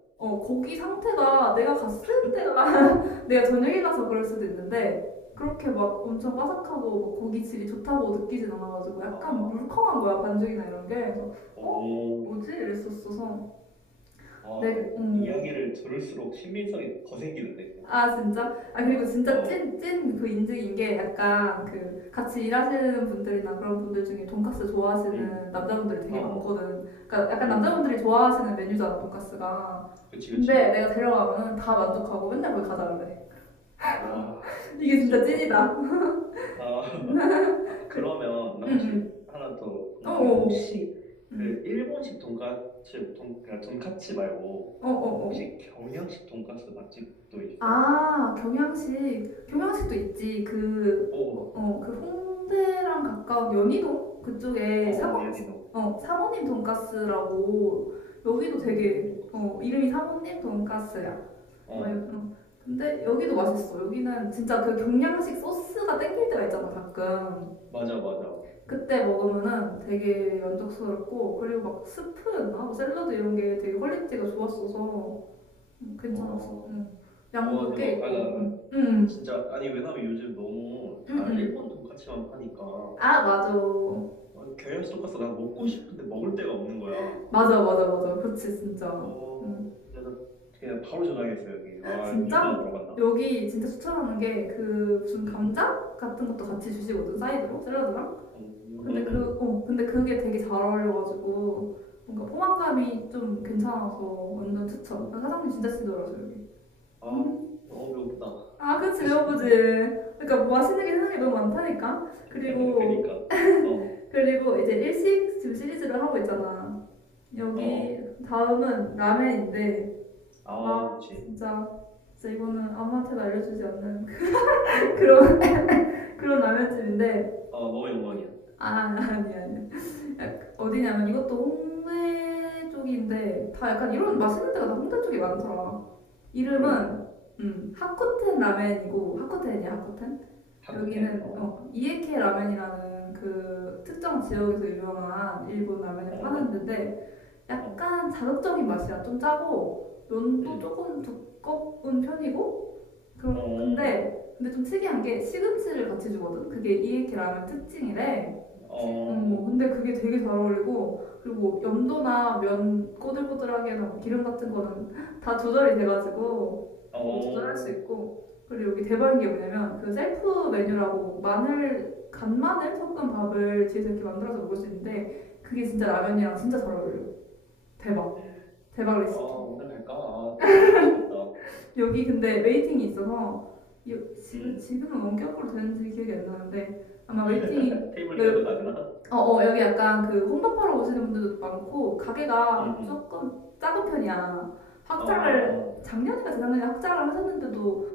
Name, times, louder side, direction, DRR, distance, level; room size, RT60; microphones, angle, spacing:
voice 1, 0.2-5.0 5.3-11.3 11.6-11.8 12.3-12.8 13.0-13.4 14.2-15.4 17.9-26.8 27.1-29.8 30.3-33.1 33.8-36.6 37.0-38.0 38.6-39.0 40.0-40.6 41.3-41.5 44.8-45.4 47.6-49.2 49.5-51.0 51.5-55.2 55.7-57.8 58.2-59.1 59.3-61.1 61.8-62.2 62.7-67.5 68.7-71.7 72.2-75.1 75.8-76.4 76.6-76.9 77.3-79.1 81.1-81.5 83.0-84.0 86.9-89.1 89.4-89.6 91.8-92.5 93.0-95.7 96.0-98.1 98.8-101.6 102.1-106.4 107.1-107.4 108.6-109.9 110.2-112.0 112.3-112.9 113.3-113.7 114.1-116.8 117.3-118.0 118.3-119.9 120.6-120.9 121.3-121.7 122.2-127.2 128.6-130.3 130.6-135.7 136.3-137.0 137.4-140.1 140.7-146.9 147.5-149.7 150.1-151.1 151.4-151.6 151.8-152.5 153.2-153.4 153.6-154.0 154.4-158.3 159.1-160.9 161.2-166.5 167.1-168.1 168.5-171.8 172.1-175.0 175.4-177.0 177.8-178.0 178.8-179.1 180.4-180.9 181.4-183.4 183.9-184.0 184.3-186.7 187.1-187.8 188.2-188.3 189.1-192.7 193.1-193.3 193.6-194.5 194.9-195.5 195.8-197.8, left 1 dB, 75° left, -1 dB, 0.8 m, -26 dB
voice 2, 2.0-2.5 9.1-9.7 11.6-12.3 14.4-17.8 18.6-19.6 25.1-25.4 26.1-26.5 27.4-27.8 30.1-30.6 34.0-34.5 35.0-35.4 36.6-37.2 37.9-39.0 39.3-40.9 41.3-42.6 42.8-44.7 45.3-47.1 47.3-47.5 51.1-51.5 54.8-55.6 58.6-59.2 61.7-62.0 67.7-68.4 76.1-76.7 77.4-78.5 79.2-83.0 84.3-87.2 89.0-90.1 90.6-93.0 95.2-95.4 98.3-99.3 104.9-105.1 107.0-107.3 107.7-108.5 109.0-109.5 112.5-113.2 113.6-113.8 117.5-117.9 120.4-121.2 124.7-125.1 127.5-128.3 134.0-134.3 136.6-136.9 140.6-141.4 146.1-146.4 147.6-147.8 150.4-150.6 153.3-153.9 158.5-159.5 166.9-167.7 178.2-178.4 179.1-180.8 181.1-181.3 184.3-184.6 187.2-188.9 192.6-193.0 195.0-195.7, equal, 5° right, -2 dB, 0.8 m, -34 dB
2.7 x 2.0 x 2.3 m, 0.90 s
cardioid pair, 90°, 20 cm